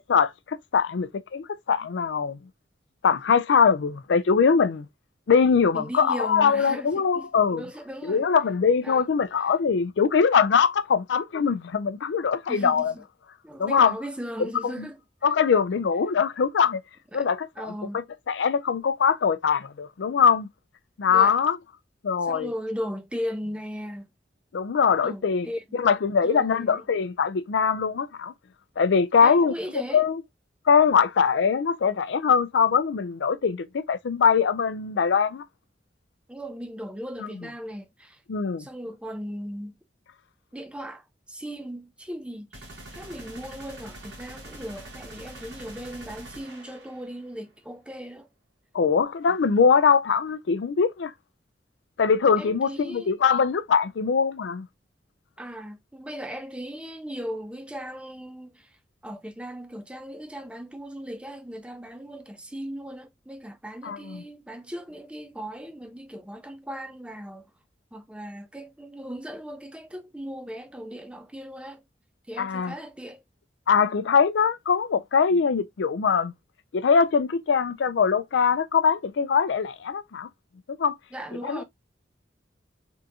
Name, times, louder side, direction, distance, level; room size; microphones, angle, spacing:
voice 1, 0.0-2.4 3.0-4.9 5.3-7.6 8.0-12.9 13.6-13.9 14.8-14.9 15.2-16.8 17.1-17.5 18.3-20.5 21.0-21.6 22.0-22.5 24.5-25.5 25.8-28.3 28.8-29.5 29.9-30.2 30.7-35.4 38.3-38.7 48.7-51.1 52.0-54.7 63.8-64.2 72.4-72.7 73.7-76.3 76.7-80.3 80.7-81.0 81.5-81.6, left 6 dB, 75° left, 0.4 m, -22 dB
voice 2, 5.7-8.2 8.8-9.1 9.4-9.5 12.5-13.0 13.4-15.0 17.1-17.3 17.6-18.0 21.1-21.4 22.2-24.1 25.0-25.9 26.2-26.9 29.2-30.1 36.3-38.2 38.6-39.7 40.5-48.3 52.4-53.2 55.4-58.8 59.0-67.5 67.9-71.8 72.3-73.2 74.0-74.1 81.1-81.6, equal, 5° right, 0.5 m, -37 dB
sound 1, 42.5-47.3, right 1 dB, 70° right, 1.8 m, -44 dB
3.5 x 2.8 x 2.5 m
head